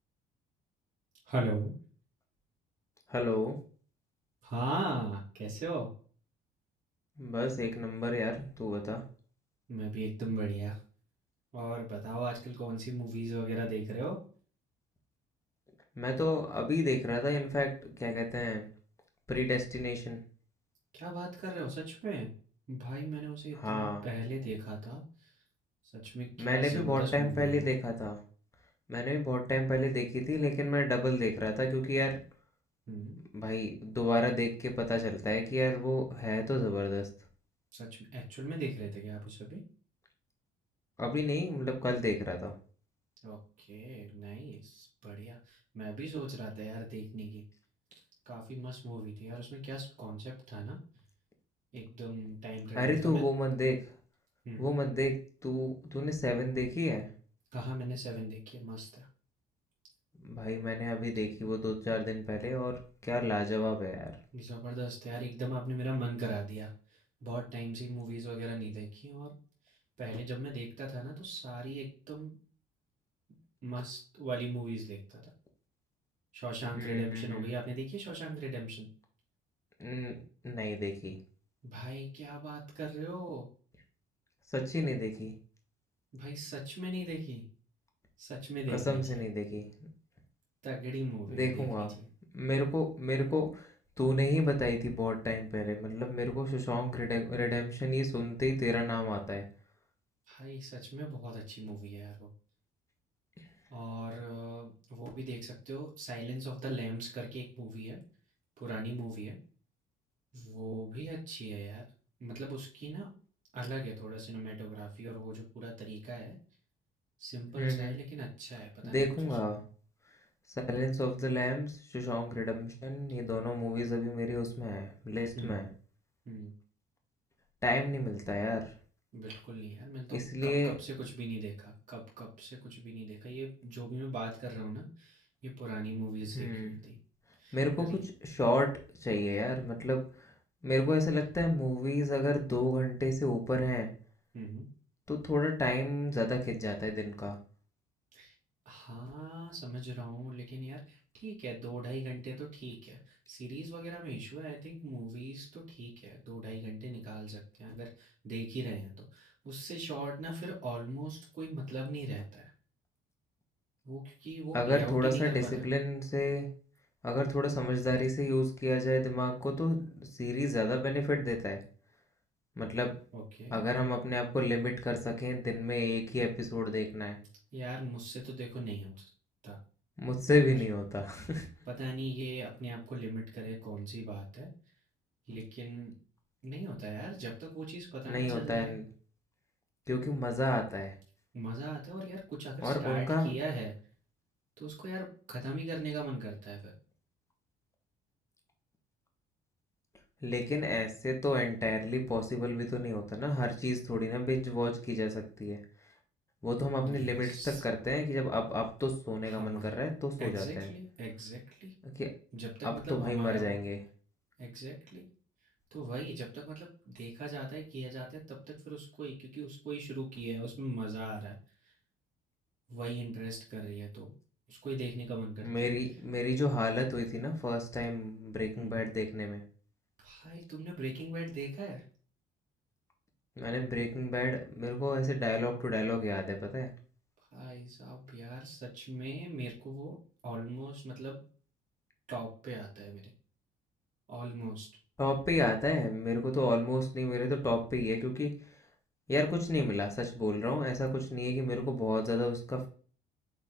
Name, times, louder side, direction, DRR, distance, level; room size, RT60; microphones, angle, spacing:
voice 1, 1.2-1.7 4.4-5.9 9.7-10.8 11.5-14.2 20.9-22.3 22.7-25.3 25.8-27.7 32.9-33.2 37.7-39.6 43.2-47.4 47.9-50.8 51.7-53.2 54.4-54.7 57.5-59.1 64.3-69.3 69.6-72.4 73.6-75.2 76.3-78.9 81.6-83.5 86.1-87.4 88.2-89.2 90.6-92.1 100.3-102.3 103.7-108.0 108.6-109.4 110.3-111.8 112.2-113.1 113.5-116.4 117.2-119.5 125.3-125.6 126.2-126.5 129.1-137.0 137.4-138.0 144.3-144.7 148.1-148.3 148.6-162.5 163.8-165.7 173.1-173.6 177.5-179.1 179.4-179.6 180.5-180.6 181.7-184.5 185.3-185.9 186.4-188.7 191.3-193.7 194.6-196.7 206.8-207.6 209.2-209.7 210.2-211.7 212.3-213.6 214.4-215.0 215.7-218.4 218.6-221.4 221.6-221.7 222.7-224.1 224.5-225.7 228.6-228.8 230.0-231.8 237.3-240.0 240.2-241.2 242.1-243.1 244.1-244.7, right 2 dB, 50° right, -4 dB, 3.0 m, -40 dB
voice 2, 3.1-3.6 7.2-9.0 16.0-18.7 19.3-20.2 23.6-24.0 26.4-28.2 28.9-32.2 33.3-37.1 41.0-42.5 52.8-53.9 54.6-55.1 55.4-57.1 60.2-62.7 63.0-64.1 76.7-77.4 79.8-80.1 80.4-81.2 84.5-85.3 88.7-89.7 91.3-91.9 92.3-99.5 103.4-103.5 117.6-118.0 118.8-119.6 120.6-125.7 127.6-128.7 130.1-130.7 136.3-136.8 137.5-137.9 138.2-138.7 139.0-140.3 140.6-143.9 145.1-147.4 164.5-166.5 167.0-171.6 172.6-173.0 173.5-177.2 180.0-181.5 188.0-188.9 189.9-190.9 192.6-193.3 200.2-205.6 206.4-210.7 211.8-212.1 212.6-213.8 225.4-229.4 233.4-236.7 245.0-248.3 249.1-252.7, left 1 dB, 15° left, 3 dB, 1.8 m, -32 dB
6.8 x 4.0 x 3.8 m, 0.40 s
cardioid pair, 110°, 17 cm